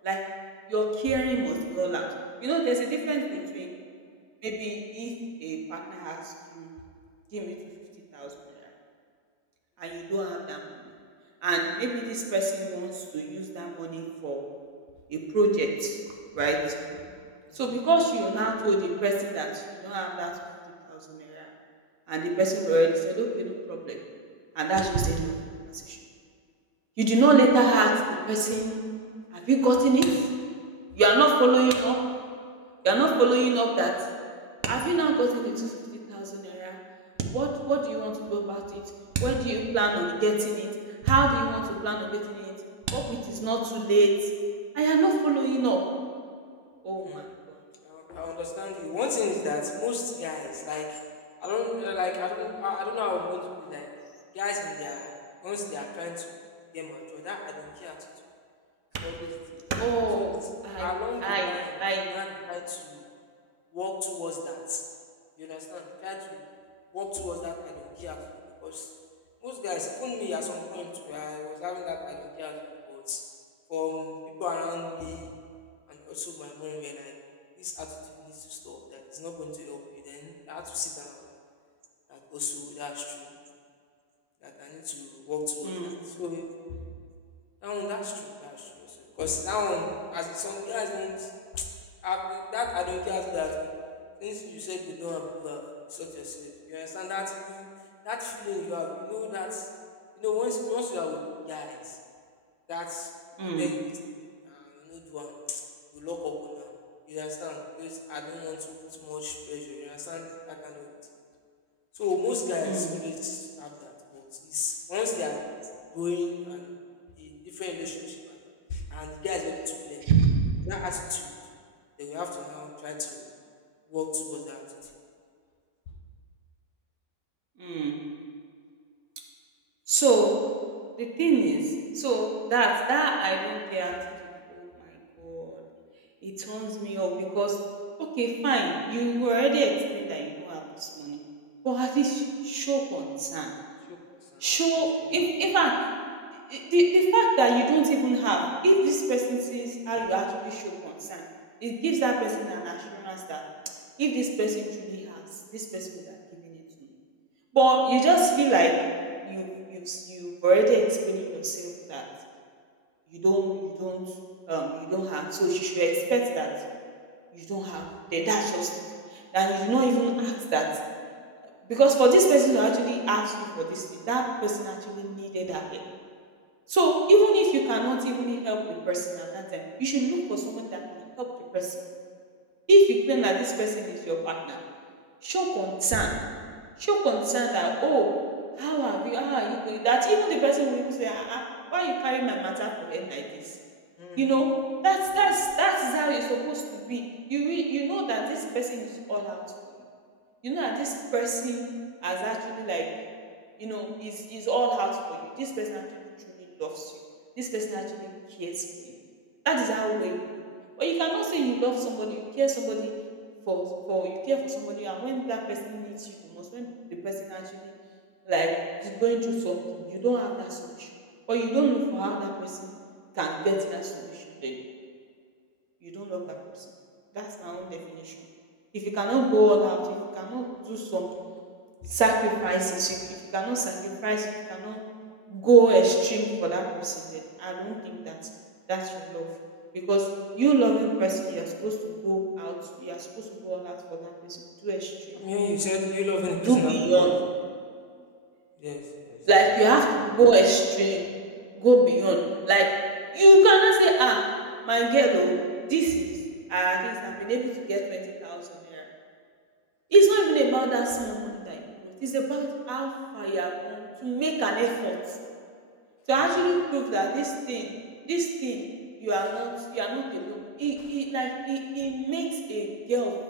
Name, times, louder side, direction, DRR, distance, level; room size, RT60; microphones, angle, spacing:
voice 1, 0.7-2.0 2.4-3.7 4.4-5.1 5.4-6.7 7.3-7.5 8.1-8.3 9.8-10.6 11.4-14.5 15.1-16.0 16.3-16.6 17.5-20.3 20.9-21.5 22.1-24.0 24.6-25.3 25.9-26.0 27.0-27.9 28.3-28.7 29.3-30.2 31.0-32.0 32.8-33.9 34.6-35.7 36.1-36.8 37.3-38.8 39.1-40.7 41.0-42.5 42.9-44.1 44.7-45.8 46.8-47.6 59.7-60.3 60.6-60.9 61.2-62.0 85.6-85.9 103.4-103.7 112.6-112.9 120.1-120.5 127.6-127.9 129.9-130.3 131.0-131.6 131.9-134.0 134.5-135.6 136.2-137.6 138.0-141.2 141.6-143.5 144.4-145.7 146.5-151.2 151.6-153.4 154.0-155.2 155.5-156.0 156.4-156.6 157.5-158.7 159.3-162.0 163.1-164.0 164.5-166.5 167.3-167.9 168.1-168.7 169.3-170.7 171.7-175.8 176.7-178.6 178.9-180.8 181.2-181.3 181.5-181.7 182.7-184.6 185.2-186.1 186.8-188.1 188.6-191.4 191.7-193.2 194.2-194.5 194.8-197.0 197.3-199.4 200.4-201.6 202.0-202.9 203.6-205.8 206.4-206.9 207.4-208.1 208.4-208.5 208.8-208.9 209.4-210.1 210.8-212.9 213.5-216.7 217.0-217.7 218.3-218.5 218.8-220.9 221.3-222.7 223.2-224.6 225.8-226.2 227.1-228.1 228.7-229.8 230.1-231.1 231.9-233.7 234.0-234.8 235.3-238.2 238.7-239.2 239.9-240.1 240.4-241.7 242.0-244.1 244.4-245.2 246.4-247.1 249.3-251.1 251.6-252.7 253.1-254.2 254.7-255.3 255.7-256.1 256.5-258.8 259.9-264.9 266.1-267.7 268.1-268.6 269.0-273.1, right 2 dB, 60° right, 2 dB, 1.0 m, -25 dB
voice 2, 17.5-17.8 47.1-47.2 47.8-51.0 51.4-53.9 54.3-55.1 55.4-56.3 56.7-58.0 59.0-59.6 60.2-60.4 60.8-61.8 62.1-63.0 63.7-64.8 65.4-66.4 66.9-68.2 68.6-68.9 69.4-72.6 72.9-73.2 73.7-75.4 75.9-77.1 77.6-79.8 80.0-81.3 82.1-83.3 84.4-86.8 87.6-91.7 92.0-93.7 94.2-95.6 95.9-97.7 98.0-99.7 100.2-101.2 101.5-102.0 102.7-103.1 103.6-103.9 104.5-105.6 105.9-106.7 107.1-110.9 112.0-115.4 115.9-116.7 117.2-118.4 118.7-120.0 120.6-121.3 122.0-123.3 123.9-124.6 143.9-144.8 194.0-194.3 226.2-226.4 231.8-231.9 245.2-247.1 248.6-249.5 266.2-266.4 270.8-270.9, left 4 dB, 90° left, 3 dB, 1.6 m, -34 dB
10.5 x 5.4 x 3.6 m, 2.1 s
omnidirectional pair, 2.0 m